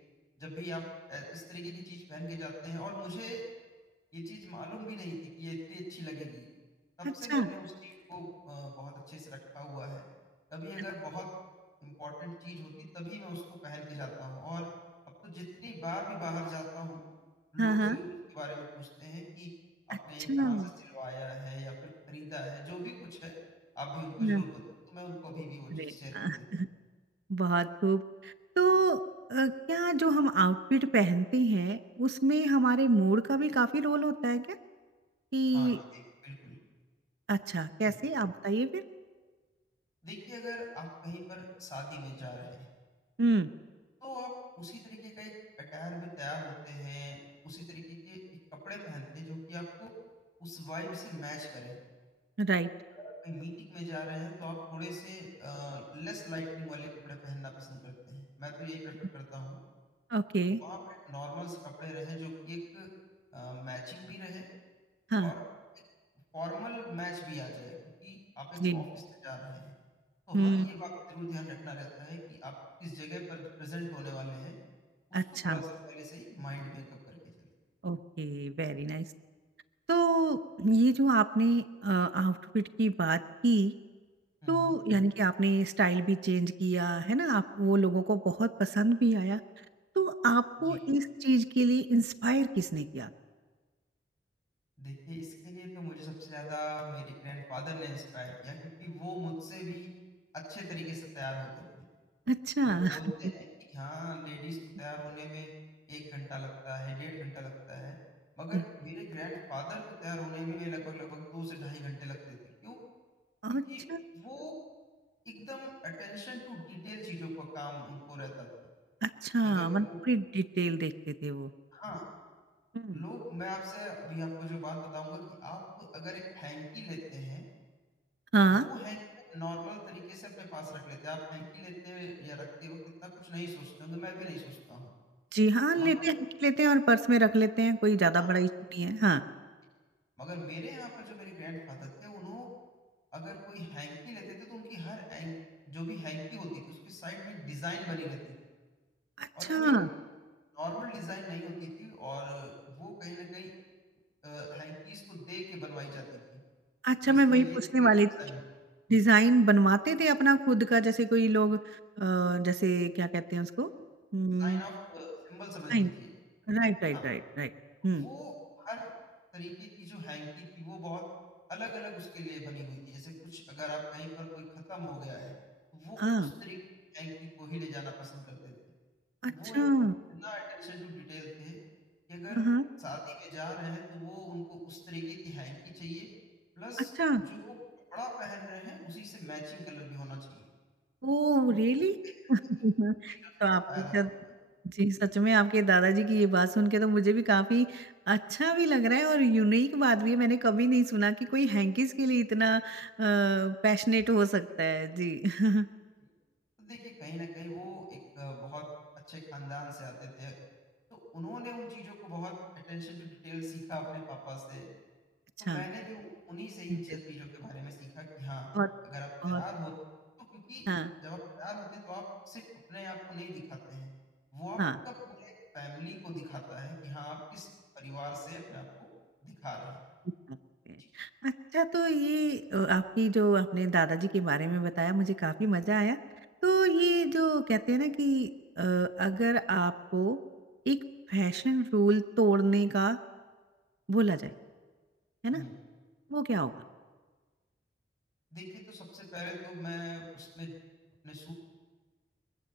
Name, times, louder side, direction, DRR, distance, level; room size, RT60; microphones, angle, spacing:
voice 1, 0.4-3.4 4.1-6.5 7.0-10.0 10.5-11.3 11.8-14.7 15.2-17.0 17.5-19.5 19.9-23.4 23.7-24.6 24.9-26.4 35.5-36.6 37.8-38.0 40.0-42.7 44.0-47.2 47.4-48.2 48.5-50.0 50.4-51.8 52.9-59.6 60.6-62.9 63.3-64.5 65.2-65.4 65.7-65.8 66.3-67.7 68.0-69.7 70.3-72.5 72.8-74.5 75.1-77.2 84.4-84.8 90.6-90.8 94.8-99.9 100.3-101.7 102.6-105.5 105.9-108.0 108.4-112.4 112.6-112.8 113.5-113.8 114.1-114.5 115.2-118.5 119.4-120.0 121.7-122.0 122.9-127.4 128.5-134.9 135.8-136.1 138.2-138.3 140.2-142.5 143.1-145.4 145.7-148.3 149.3-149.7 150.5-153.5 154.2-156.4 157.1-157.9 158.2-158.4 163.7-163.8 164.4-166.1 166.9-167.1 167.8-168.9 169.3-171.0 171.5-175.3 175.7-176.6 176.9-178.5 179.3-179.7 180.1-181.6 182.1-182.5 182.8-186.1 186.6-186.9 187.2-187.6 187.9-190.4 191.4-191.6 192.0-192.1 192.5-192.7 193.2-193.3 193.6-194.0 206.6-208.7 209.1-210.3 210.9-212.4 212.7-214.7 215.4-218.5 218.8-219.7 220.3-220.7 221.0-223.9 224.3-227.5 227.7-228.9 229.2-229.8 230.8-230.9 245.3-245.5 248.3-250.5 251.0-251.3, left 1 dB, 20° left, -1 dB, 6.5 m, -42 dB
voice 2, 17.6-18.0 20.3-20.7 24.2-24.4 25.7-26.7 27.3-29.0 29.3-34.5 35.3-35.8 37.3-38.8 43.2-43.5 52.4-52.7 60.1-60.6 65.1-65.3 68.6-68.8 70.3-70.7 75.1-75.6 77.8-79.1 79.9-83.7 84.5-89.4 90.0-93.1 102.3-103.0 108.5-108.6 113.4-113.6 113.9-114.0 119.0-121.5 122.7-123.0 128.3-128.7 135.3-139.2 149.2-149.9 156.8-157.5 157.7-158.1 158.9-163.7 164.1-164.6 165.7-165.9 166.5-167.5 167.8-168.1 176.0-176.3 179.2-179.9 182.3-182.6 186.8-187.2 191.0-192.0 192.3-193.6 193.9-194.1 194.6-205.7 215.5-215.6 216.7-216.8 218.5-218.7 219.2-219.4 220.7-220.9 224.6-224.8 230.3-230.4 230.7-236.0 236.4-238.3 238.6-240.2 240.7-240.8 241.1-243.0 243.9-244.3 245.2-245.4 246.1-246.5, right 3 dB, 70° right, 11 dB, 0.8 m, -27 dB
22.5 x 22.0 x 7.8 m, 1.4 s
head